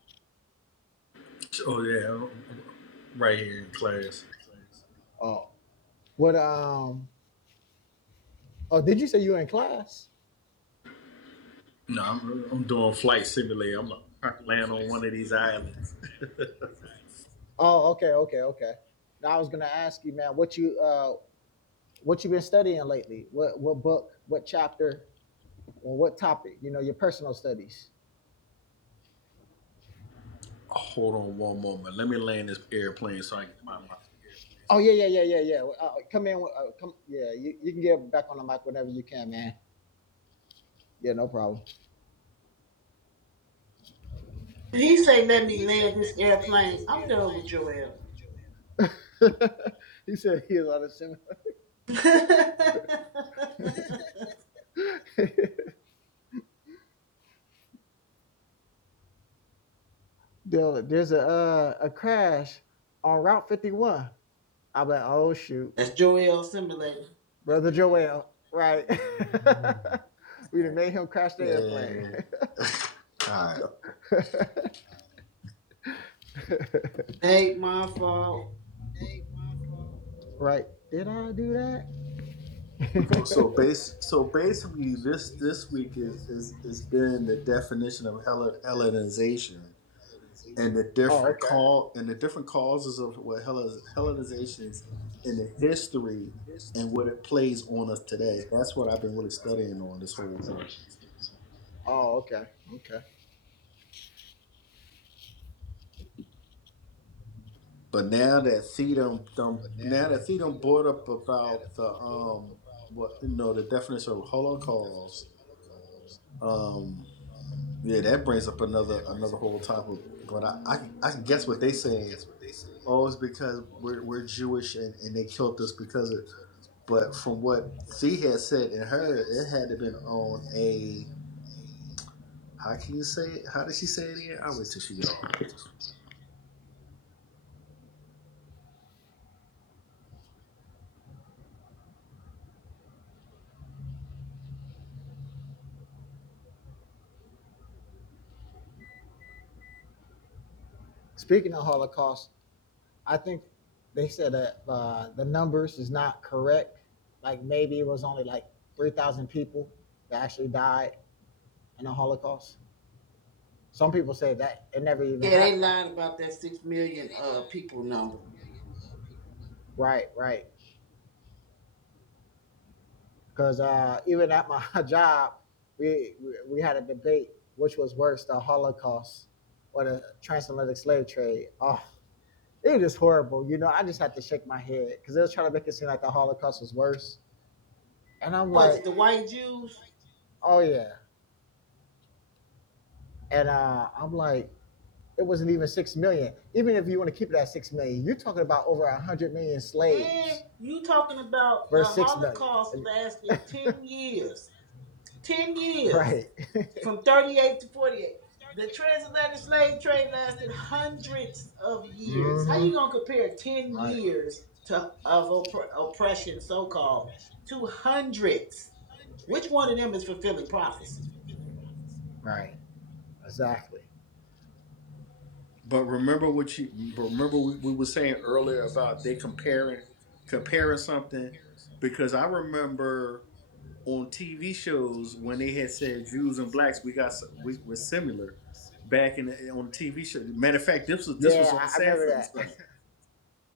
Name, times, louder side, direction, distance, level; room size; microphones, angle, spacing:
voice 1, 1.1-4.4 10.8-11.6 11.9-15.8 16.4-16.7 30.7-33.9 70.6-70.7 71.4-72.1 72.6-72.9 73.2-73.7 83.1-89.7 90.6-94.7 95.2-96.3 96.7-100.9 101.2-101.3 107.9-112.5 112.9-115.2 116.4-117.1 117.8-122.2 122.9-126.2 126.9-127.6 127.9-131.1 132.6-135.7 225.6-229.8 230.3-231.3 231.8-233.2 233.9-238.3 238.8-242.5, left 3 dB, 70° left, 0.8 m, -28 dB
voice 2, 6.2-7.1 8.7-10.0 15.6-15.9 17.6-18.8 19.2-21.2 22.0-24.0 24.3-25.0 25.8-27.8 34.3-34.4 34.7-39.5 41.0-41.6 44.1-44.5 45.5-46.6 47.0-47.4 48.8-49.7 50.1-51.3 53.6-54.1 54.8-55.7 56.3-56.4 56.7-56.8 60.5-62.6 63.0-64.1 64.7-65.7 67.5-68.2 68.5-70.0 70.2-72.5 73.5-74.7 75.8-77.5 77.9-78.1 78.8-84.2 84.4-84.6 85.5-85.6 85.9-87.6 88.4-88.5 91.1-91.6 94.0-94.1 94.9-95.1 96.5-96.9 97.8-97.9 98.2-98.4 101.8-103.0 103.9-104.1 105.2-105.3 109.8-110.1 110.5-110.6 111.4-111.6 111.9-112.3 112.7-112.9 113.2-113.3 114.5-114.9 115.9-116.0 116.5-119.5 119.8-122.9 123.7-123.8 125.3-125.7 127.0-127.1 127.7-128.0 128.4-128.5 129.0-129.6 130.0-132.2 132.5-132.8 133.2-133.3 133.8-133.9 134.5-134.7 135.8-135.9 143.7-145.5 148.8-149.8 151.3-152.3 153.1-153.4 153.9-156.6 157.2-158.4 158.8-159.7 160.1-160.9 161.8-162.5 163.8-165.7 168.1-168.7 169.8-170.4 173.4-175.3 175.8-177.3 177.6-179.2 179.7-181.9 182.6-187.1 188.2-188.8 189.8-189.9 190.4-191.0 193.3-194.5 195.2-200.4 201.7-202.9 203.3-203.7 205.8-206.9 208.4-208.5 210.1-211.5 212.0-212.7 213.7-214.1 216.2-216.3 219.1-219.4 220.6-223.8 224.9-225.4 226.9-227.2 228.4-229.6 230.3-230.7 231.3-231.4 231.7-231.8 235.8-236.0 237.3-237.9 239.7-239.8 241.2-242.5, left 5 dB, 45° left, 0.4 m, -28 dB
voice 3, 44.7-47.9 51.9-54.3 65.8-67.0 77.2-78.4 165.2-168.1 188.5-189.7 199.9-204.3 205.2-206.0 206.8-208.1 208.5-211.3 211.6-214.4 214.7-217.0 217.5-218.4 219.3-220.7, right 3 dB, 60° right, 1.8 m, -25 dB
8.1 x 7.4 x 3.9 m
head